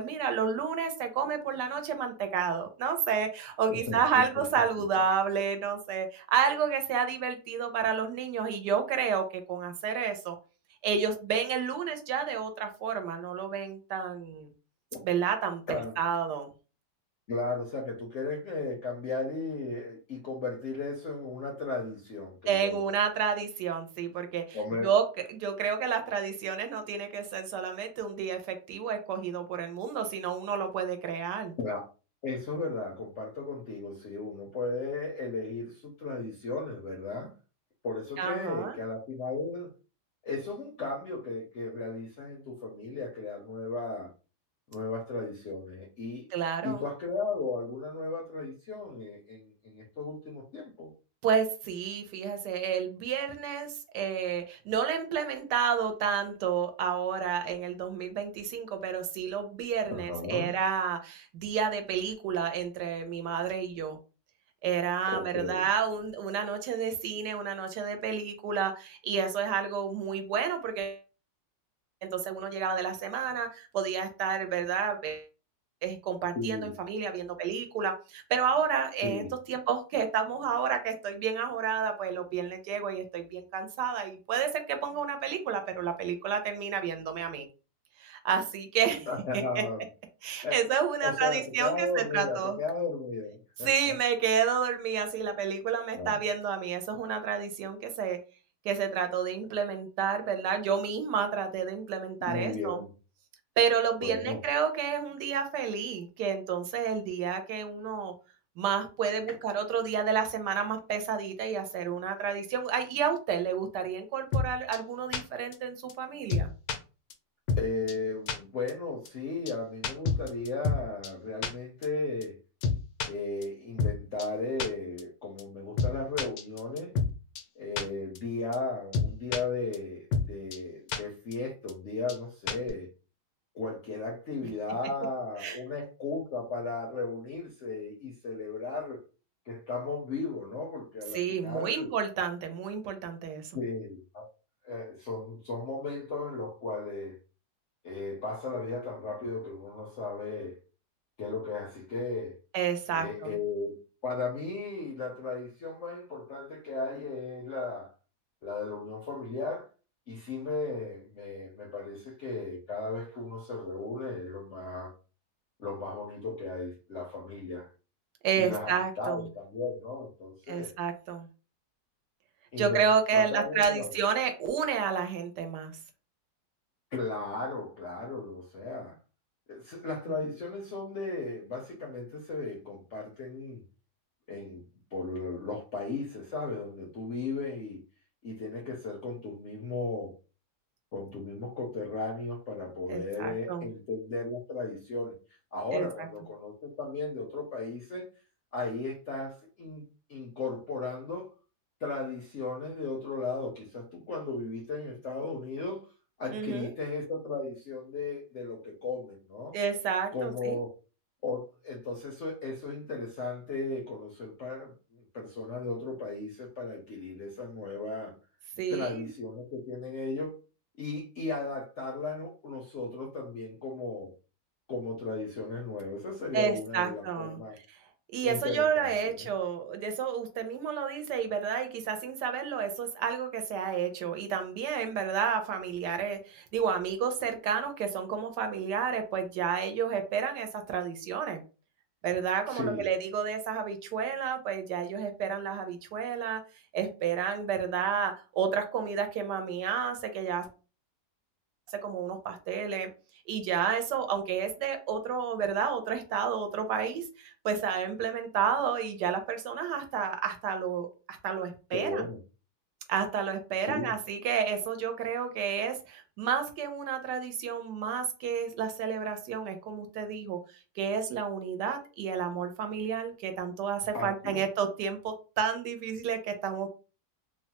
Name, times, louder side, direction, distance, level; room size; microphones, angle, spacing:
voice 1, 0.0-10.4 10.8-14.5 15.0-16.5 22.5-31.5 38.2-38.8 46.3-46.8 51.2-64.0 64.6-71.0 72.0-75.3 75.8-79.2 79.5-87.5 88.0-89.1 89.3-89.6 90.2-92.6 93.6-98.2 98.6-102.8 103.6-108.1 108.6-116.5 135.4-135.6 141.1-143.5 152.5-153.3 168.2-169.3 170.5-171.3 172.6-175.8 192.9-193.7 195.7-195.9 206.3-206.7 209.5-210.6 218.6-219.1 226.3-227.4 228.1-241.4 242.0-246.4 246.7-250.5 251.7-252.9 253.3-262.1 262.9-270.4 270.8-276.7, right 7 dB, 80° right, 1.2 m, -30 dB
voice 2, 3.7-4.4 14.9-15.0 15.7-16.0 17.3-22.8 24.5-24.9 31.6-31.8 32.2-37.3 37.8-39.7 40.2-44.1 44.7-46.3 46.6-50.9 59.9-60.6 65.1-65.7 76.3-76.7 79.0-79.3 89.1-89.8 90.4-90.6 91.0-93.9 95.9-96.2 102.3-102.9 104.0-104.4 117.6-122.3 123.0-126.9 127.6-132.9 133.5-139.0 139.5-141.9 143.5-144.3 144.6-147.2 147.8-150.6 151.2-152.4 152.9-157.9 158.4-159.7 160.1-164.9 165.6-167.7 168.3-170.7 172.5-172.8 173.1-174.0 176.9-179.0 179.5-183.6 184.3-184.6 184.9-187.8 188.2-190.1 190.9-195.1 195.5-198.1 198.5-201.3 201.8-205.9 206.2-209.5 210.1-210.7 211.2-218.1 218.7-220.3 220.8-224.1 224.7-227.6 228.2-229.3 242.5-242.9 261.7-262.2 263.6-263.9 273.9-274.4, left 3 dB, 65° left, 0.7 m, -35 dB
sound 1, 114.3-114.5 114.7-114.8 115.1-115.2 115.5-115.6 115.9-116.0 116.3-116.8 117.1-117.2 117.5-117.6 117.9-118.0 118.3-118.4 118.7-118.8 119.0-119.1 119.5-119.6 119.8-120.8 121.0-121.1 121.4-121.5 121.8-121.9 122.2-122.3 122.6-123.1 123.4-123.5 123.8-123.9 124.2-124.3 124.6-124.7 125.0-125.1 125.4-125.5 125.8-125.9 126.2-127.1 127.3-127.4 127.8-127.9 128.1-128.2 128.5-128.6 128.9-129.4 129.7-129.8 130.1-130.2 130.5-130.6 130.9-131.0 131.3-131.4 131.7-131.8 132.1-132.2 132.5-132.7, left 5 dB, 90° left, 1.2 m, -28 dB
3.0 x 2.1 x 2.8 m
omnidirectional pair, 1.8 m